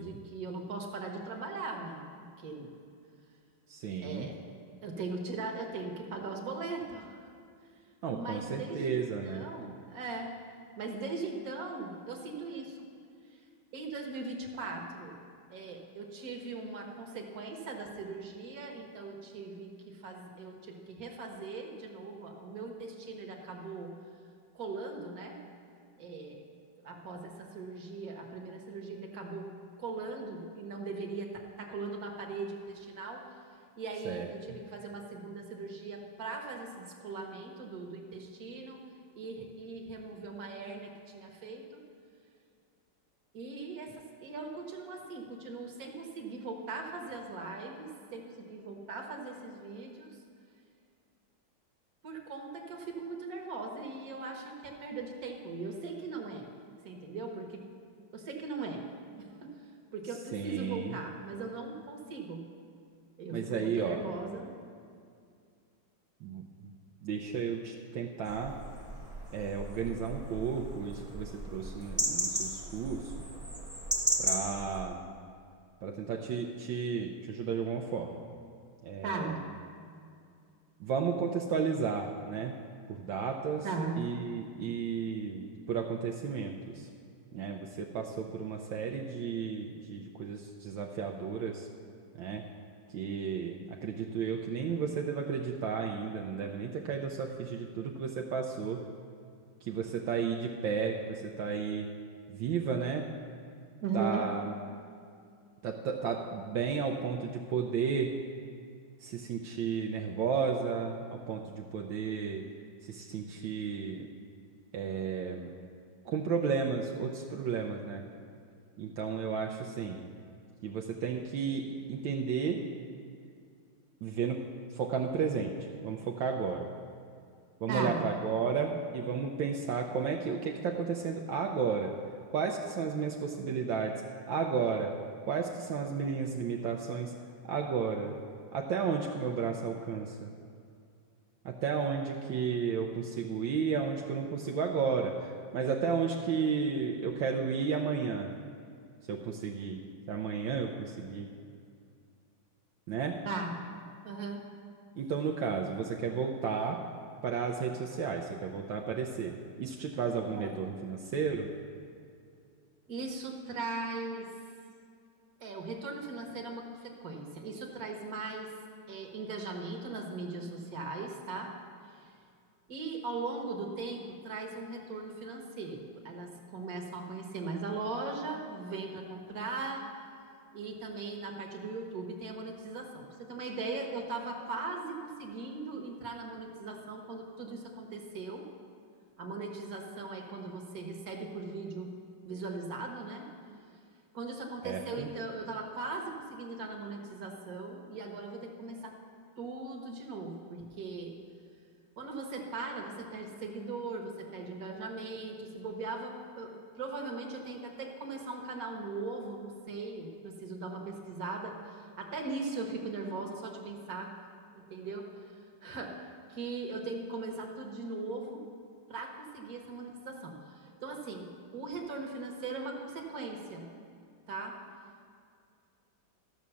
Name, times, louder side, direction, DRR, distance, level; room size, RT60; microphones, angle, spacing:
voice 1, 0.0-2.7 4.0-4.4 4.8-7.3 8.1-10.3 10.8-12.9 13.3-13.4 13.7-15.2 15.5-23.9 24.5-25.4 26.0-26.4 26.8-29.5 29.8-33.3 33.8-38.8 39.1-41.8 43.3-50.2 52.0-56.5 56.8-57.6 58.1-58.8 59.2-59.6 59.9-62.4 63.2-64.5 79.0-79.4 83.6-84.0 103.8-104.2 127.7-128.1 153.2-153.6 154.0-154.4 160.3-160.5 162.9-164.3 165.4-168.5 168.9-171.5 171.9-172.1 172.7-179.8 180.5-188.4 189.2-191.9 192.2-193.3 194.1-199.0 199.4-201.1 202.0-214.1 214.5-216.0 216.3-218.4 218.9-223.7 224.3-224.6, right 3 dB, 50° right, 2 dB, 1.5 m, -39 dB
voice 2, 3.7-4.3 8.0-9.5 34.0-34.3 60.3-61.0 63.3-64.0 66.2-66.7 67.0-68.6 69.3-73.1 74.2-75.1 75.8-78.2 78.8-79.4 80.8-82.6 82.9-83.7 84.0-86.9 87.3-91.7 92.1-92.5 92.9-98.9 99.6-101.9 102.3-103.1 103.9-104.4 105.6-108.2 109.0-112.5 112.8-114.1 114.7-115.6 116.0-118.1 118.8-120.0 120.6-122.7 124.0-124.4 124.7-126.7 127.6-132.0 132.3-135.0 135.2-137.1 137.4-138.2 138.5-140.3 141.4-148.4 149.1-149.8 150.1-151.3 152.9-153.2 155.0-156.8 157.2-161.5 194.6-195.1, right 6 dB, 75° right, 2 dB, 1.4 m, -33 dB
sound 1, 68.2-74.8, right 1 dB, 5° right, 1.1 m, -35 dB
13.0 x 6.2 x 6.9 m, 2.3 s
omnidirectional pair, 2.2 m